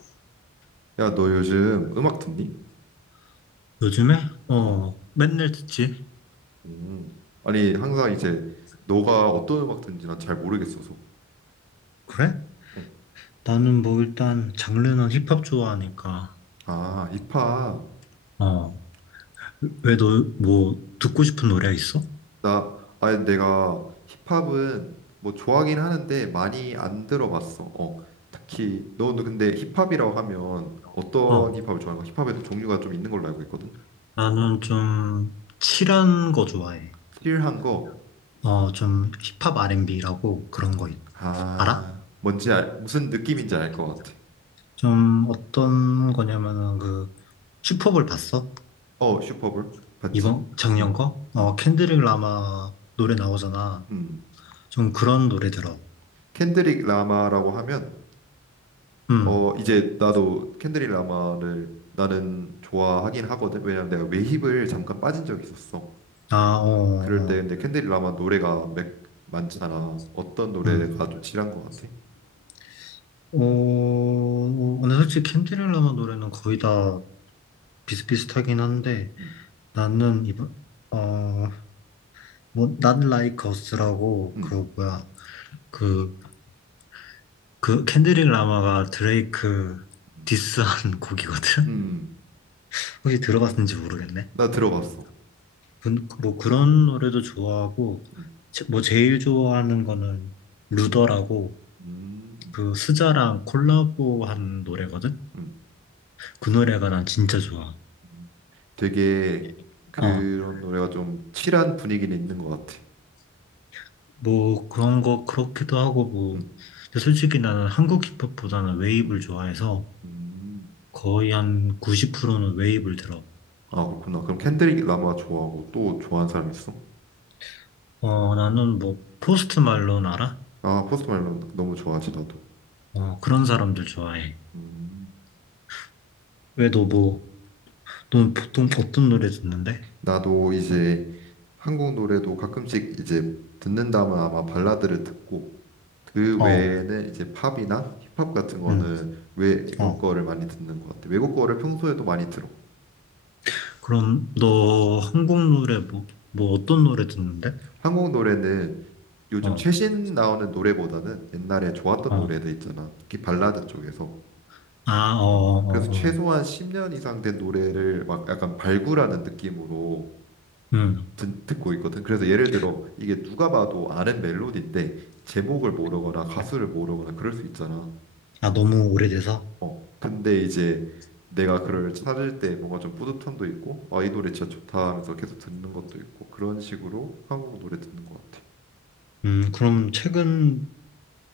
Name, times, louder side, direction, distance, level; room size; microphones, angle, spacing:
voice 1, 1.0-2.5 4.6-4.7 6.6-7.1 7.4-8.4 8.9-10.8 12.8-12.9 16.7-17.8 22.4-22.6 23.0-23.8 24.3-24.9 25.2-27.9 28.5-30.7 31.1-33.7 37.2-37.8 41.1-41.9 42.2-44.1 49.0-49.7 50.7-50.9 51.4-51.5 53.9-54.2 56.3-57.9 59.3-61.7 62.0-65.8 67.0-68.8 69.3-71.9 79.2-79.3 84.4-84.5 90.2-90.3 91.7-92.0 94.3-94.9 98.2-98.3 101.8-102.5 105.4-105.5 108.1-108.3 108.8-109.4 109.9-112.8 116.3-116.4 119.0-119.1 120.0-120.7 123.7-126.6 130.6-132.3 134.5-135.1 140.0-141.0 141.6-143.2 143.6-145.0 145.3-145.4 146.1-147.8 148.2-149.1 149.4-152.5 157.8-158.7 159.3-162.9 163.2-164.1 165.3-165.4 165.7-170.1 171.2-171.3 171.6-174.9 175.3-177.9 179.6-179.7 180.0-180.8 181.3-186.0 186.3-188.1, right 3 dB, 65° right, 0.7 m, -24 dB
voice 2, 3.8-6.0 12.1-12.4 12.7-12.8 13.2-16.3 18.4-18.8 19.1-22.1 30.8-30.9 31.3-31.5 34.2-35.3 35.6-36.9 38.4-41.0 41.6-41.8 44.8-47.1 47.6-48.4 50.1-52.7 53.0-53.8 54.7-55.8 59.1-59.4 66.3-67.4 70.6-70.9 72.8-73.0 73.3-77.0 77.9-79.4 79.7-80.5 80.9-81.6 82.2-82.3 82.5-85.5 85.7-86.1 86.9-87.1 87.6-89.8 90.3-91.7 92.7-94.2 95.8-98.0 98.5-100.3 100.7-101.5 102.5-105.2 106.2-107.7 110.0-110.3 110.5-110.6 113.7-113.8 114.2-119.8 120.9-123.2 127.4-127.6 128.0-130.3 132.9-134.3 135.7-135.9 136.6-137.2 137.9-139.8 146.4-146.8 148.7-148.9 149.8-150.0 153.4-156.0 156.3-157.6 159.4-159.7 162.1-162.3 164.9-166.1 170.7-171.1 172.5-172.6 178.4-179.4 189.2-190.6, left 7 dB, 80° left, 0.3 m, -22 dB
6.8 x 5.6 x 6.0 m
head